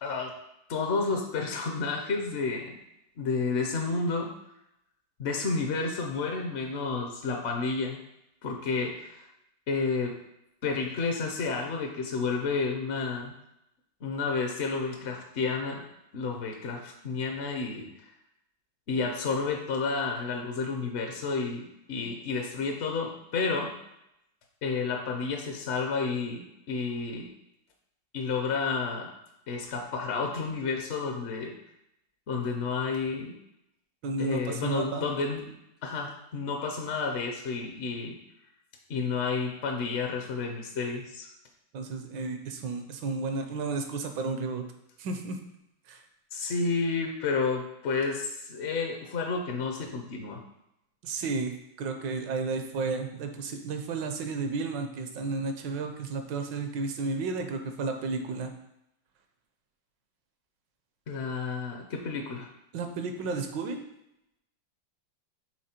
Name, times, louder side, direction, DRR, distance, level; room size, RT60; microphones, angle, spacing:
voice 1, 0.0-0.3 0.7-2.7 3.2-4.3 5.2-8.0 8.4-9.3 9.7-10.2 10.6-13.3 14.0-15.8 16.1-17.8 18.9-23.7 24.6-26.4 26.7-27.3 28.1-29.1 29.5-31.5 32.3-33.3 34.2-35.5 35.8-38.2 38.9-41.3 46.3-50.4 61.1-62.5, left 4 dB, 60° left, 1 dB, 0.7 m, -31 dB
voice 2, 34.0-35.1 41.7-44.6 45.0-45.4 45.9-46.0 51.0-58.5 62.7-63.8, right 4 dB, 75° right, 6 dB, 1.4 m, -32 dB
6.3 x 3.5 x 4.3 m, 0.83 s
omnidirectional pair, 2.0 m